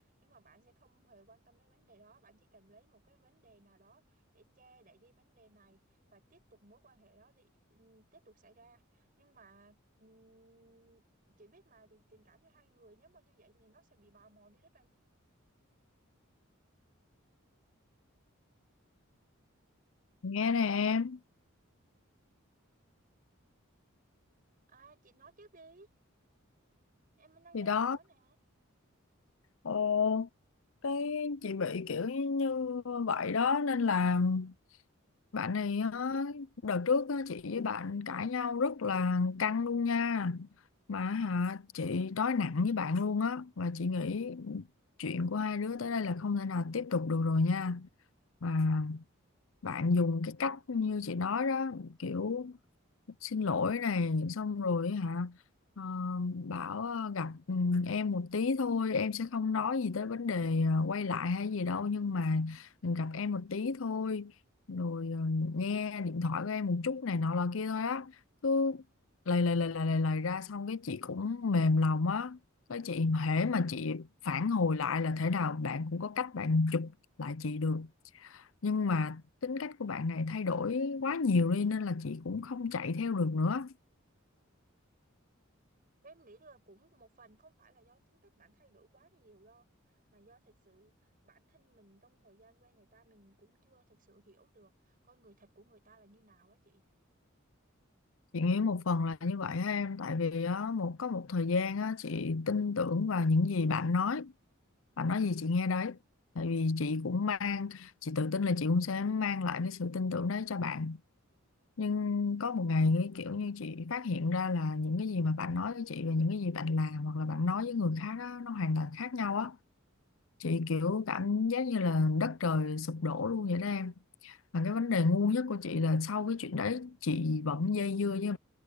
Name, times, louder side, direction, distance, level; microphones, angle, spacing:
voice 1, 0.0-14.9 24.7-25.9 27.2-28.4 85.3-85.7 86.0-96.8, right 3 dB, 40° right, 7.1 m, -62 dB
voice 2, 20.2-21.2 27.5-28.0 29.6-30.3 30.8-34.5 35.3-40.5 40.9-44.7 45.0-47.9 48.4-49.0 49.6-52.6 53.2-55.4 55.8-64.3 64.7-68.1 68.4-68.8 69.3-72.4 72.7-77.9 78.2-83.7 98.3-104.3 105.0-106.0 106.4-111.0 111.8-119.6 120.4-123.9 124.2-128.4, left 4 dB, 70° left, 0.6 m, -31 dB
head